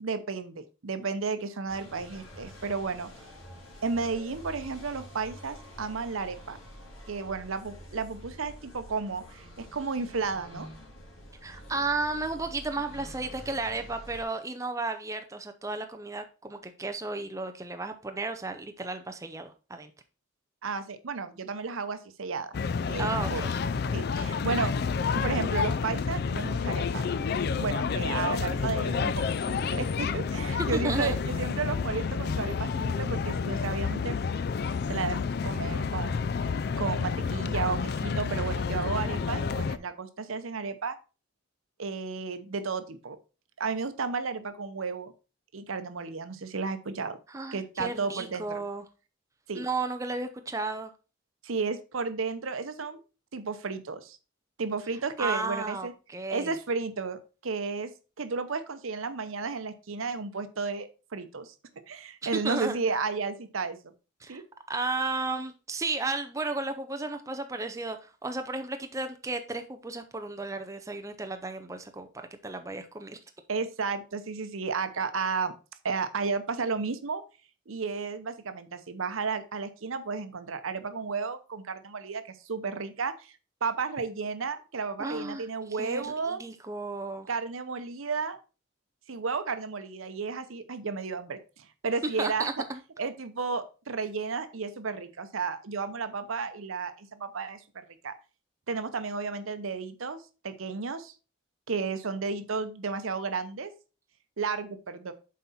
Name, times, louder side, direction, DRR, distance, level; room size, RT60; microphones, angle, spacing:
voice 1, 0.0-3.1 3.8-6.6 7.1-10.7 20.6-22.6 22.9-23.4 23.9-24.7 25.1-27.1 27.6-34.1 34.9-36.5 36.8-41.0 41.8-43.2 43.6-45.1 45.5-47.2 47.5-48.6 49.5-49.6 51.4-53.0 53.3-54.2 54.6-55.9 56.3-57.9 58.2-61.5 61.9-63.8 64.3-64.4 73.5-75.5 75.8-77.2 77.7-83.3 83.6-86.4 87.3-88.4 89.1-91.4 91.8-92.5 93.0-97.6 98.0-98.1 98.7-101.1 101.7-103.7 104.4-105.1, right 4 dB, 80° right, 11 dB, 0.8 m, -33 dB
sound 1, 1.7-14.2, equal, 75° left, 2.6 m, -47 dB
voice 2, 11.4-19.9 22.9-23.6 30.7-31.1 47.3-48.8 49.5-50.9 55.2-56.6 62.2-62.8 64.2-64.4 64.7-73.2 85.0-87.3 92.2-92.8, right 3 dB, 15° right, 6 dB, 0.5 m, -34 dB
sound 2, 22.5-39.8, left 5 dB, 50° left, 0.3 m, -29 dB
7.4 x 4.2 x 4.1 m, 0.33 s
head